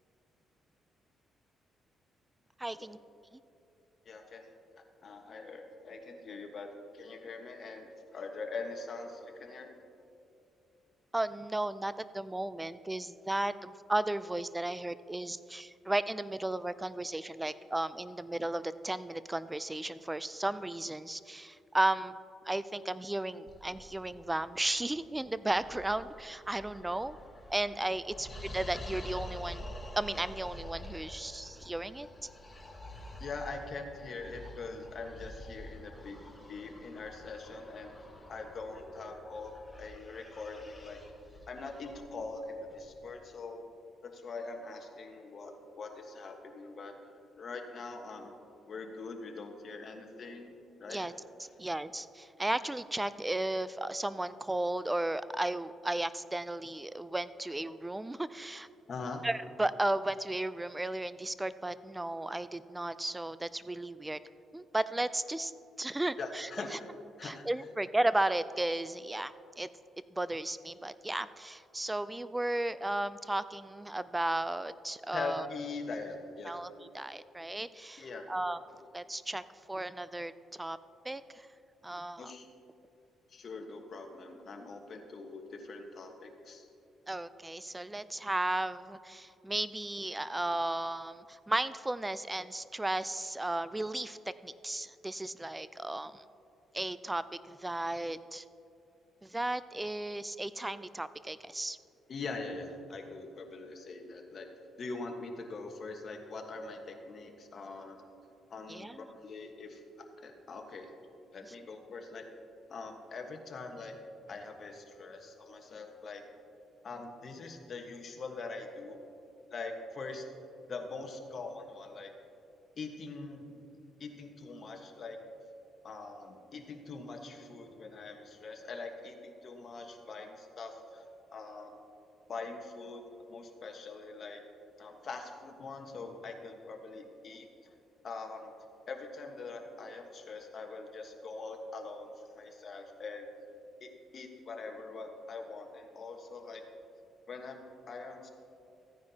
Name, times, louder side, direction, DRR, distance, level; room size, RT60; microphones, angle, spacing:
voice 1, 2.6-3.0 3.3-3.4 11.1-22.2 22.4-27.2 27.5-29.6 30.0-32.1 50.9-51.1 51.4-58.7 59.2-64.2 64.5-65.5 65.8-66.8 67.2-69.7 70.1-75.4 76.4-78.6 78.9-80.3 80.6-80.8 81.0-81.5 81.8-82.3 87.1-96.2 96.7-98.4 99.2-101.8 108.7-109.1, right 1 dB, 15° right, 15 dB, 0.4 m, -34 dB
voice 2, 4.0-4.5 5.0-9.7 33.2-36.2 36.5-37.9 38.3-39.5 39.8-41.0 41.5-43.6 44.0-46.9 47.4-48.4 48.7-50.5 50.8-51.0 58.9-59.2 66.2-66.9 67.2-67.4 75.1-76.6 78.0-78.3 82.2-82.5 83.3-86.7 102.1-104.5 104.8-108.0 108.5-110.9 111.3-112.2 112.7-114.0 114.3-116.3 116.8-119.0 119.5-120.3 120.7-122.1 122.8-123.6 124.0-125.2 125.8-131.1 131.3-131.8 132.3-134.4 134.8-137.7 138.0-138.5 138.9-143.3 143.8-146.6 147.3-148.3, left 3 dB, 50° left, 3 dB, 1.3 m, -43 dB
sound 1, 23.5-43.1, left 1 dB, 20° left, 1.3 m, -48 dB
15.0 x 9.5 x 2.8 m, 2.6 s
cardioid pair, 90°, 0 cm